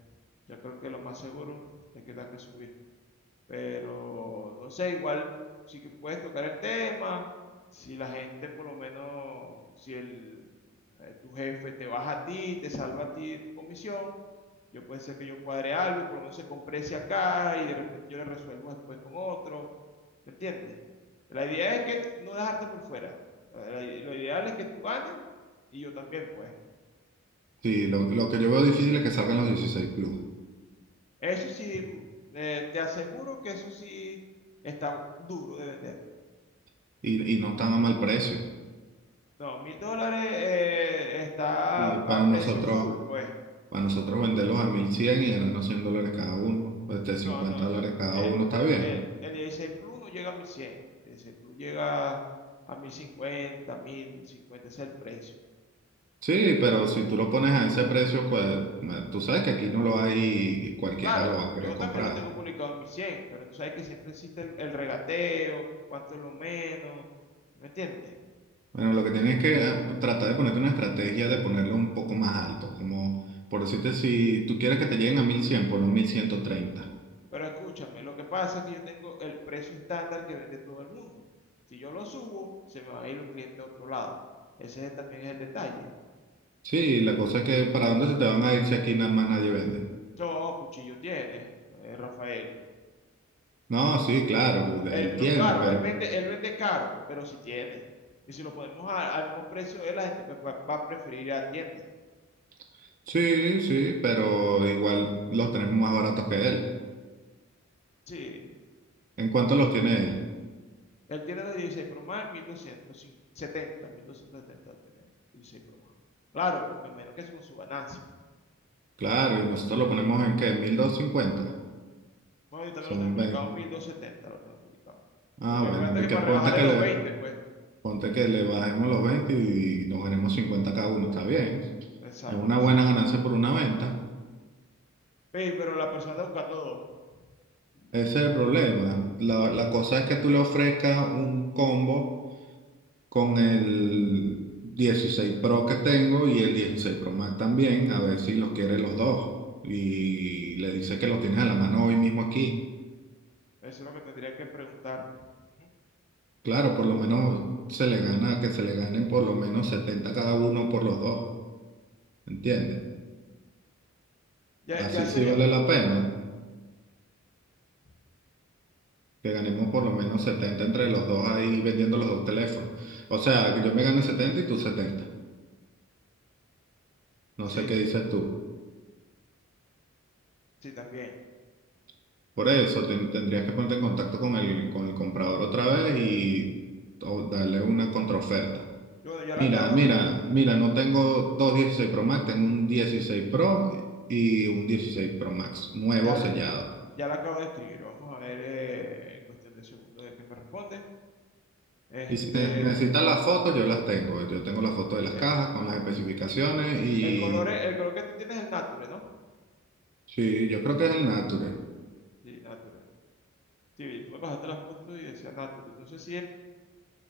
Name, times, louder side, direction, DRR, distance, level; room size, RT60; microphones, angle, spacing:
voice 1, 0.5-1.6 2.1-2.7 3.5-5.3 5.7-7.2 7.7-10.5 11.0-14.1 14.7-19.7 20.3-20.8 21.3-23.2 23.5-25.2 25.7-26.5 31.2-34.2 34.6-35.9 39.4-43.3 47.2-48.3 48.8-50.8 51.0-52.2 52.7-55.3 61.0-65.6 65.9-67.1 67.6-68.1 77.3-81.2 81.7-84.2 84.6-85.9 90.2-92.5 94.9-97.8 98.3-101.8 108.1-108.5 111.1-114.8 115.3-115.9 116.3-118.0 122.5-124.7 125.5-127.4 128.1-128.2 132.0-132.4 132.7-132.8 135.3-136.8 153.6-155.1 155.6-155.7 164.7-165.4 177.5-177.9 180.6-181.1 189.0-189.8 196.0-196.3 197.0-200.8 201.9-202.9 205.1-205.3 207.0-209.0 212.2-212.8 213.8-216.2, left 3 dB, 30° left, 4 dB, 0.5 m, -34 dB
voice 2, 27.6-30.2 37.0-38.4 41.8-42.8 43.7-48.9 56.2-62.2 68.7-73.2 73.5-76.9 86.6-89.8 93.7-95.8 103.1-106.7 109.2-110.2 119.0-121.5 122.9-123.4 125.4-126.9 127.8-131.7 132.3-133.9 137.9-142.1 143.1-144.4 144.8-149.3 149.6-152.6 156.4-161.2 162.3-162.8 164.8-166.1 169.2-175.1 177.4-178.3 182.4-186.5 187.0-188.6 189.4-193.8 194.1-196.6 202.1-207.4 210.1-211.5, right 3 dB, 40° right, 4 dB, 0.4 m, -26 dB
5.9 x 4.0 x 5.2 m, 1.3 s
head